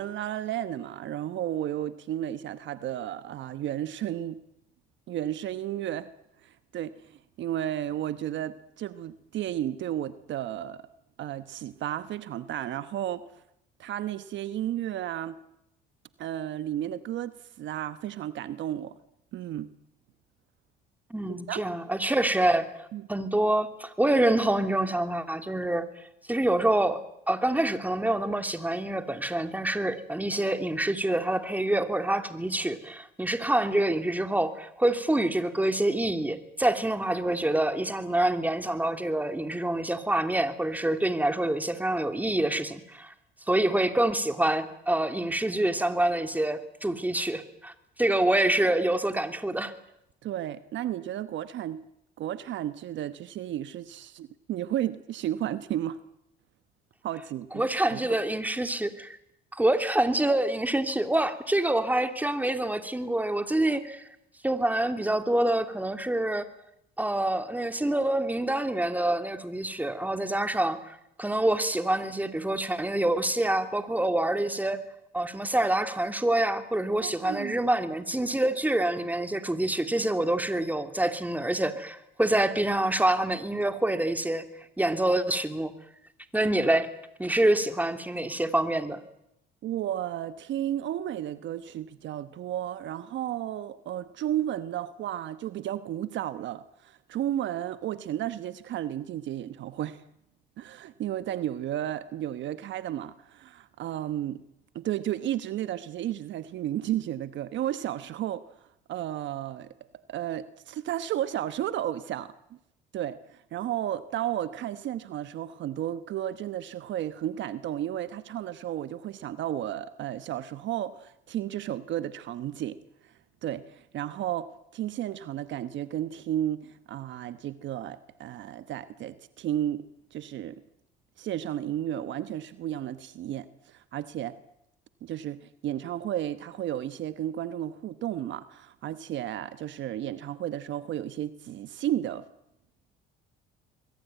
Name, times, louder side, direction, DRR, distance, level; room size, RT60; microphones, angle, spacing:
voice 1, 0.0-4.4 5.1-6.1 6.4-10.9 11.2-13.4 13.8-15.4 16.2-19.0 19.3-19.7 21.3-21.6 22.9-23.0 50.2-51.8 52.2-56.0 57.0-57.6 57.9-58.2 77.0-77.6 89.6-100.0 100.6-104.4 104.7-108.4 108.9-109.7 110.1-112.3 112.9-123.1 123.4-129.8 130.1-130.5 131.2-134.4 135.0-142.3, right 12 dB, 65° right, 13 dB, 1.1 m, -33 dB
voice 2, 21.1-25.9 26.3-27.0 27.3-43.1 43.5-47.7 48.0-49.7 57.5-59.2 59.5-64.0 64.4-66.5 67.0-70.8 71.2-74.8 75.1-84.4 84.8-85.7 86.3-86.9 87.2-89.0, right 1 dB, 10° right, 7 dB, 2.9 m, -26 dB
25.0 x 21.5 x 9.2 m, 0.79 s
supercardioid pair, 80°, 21 cm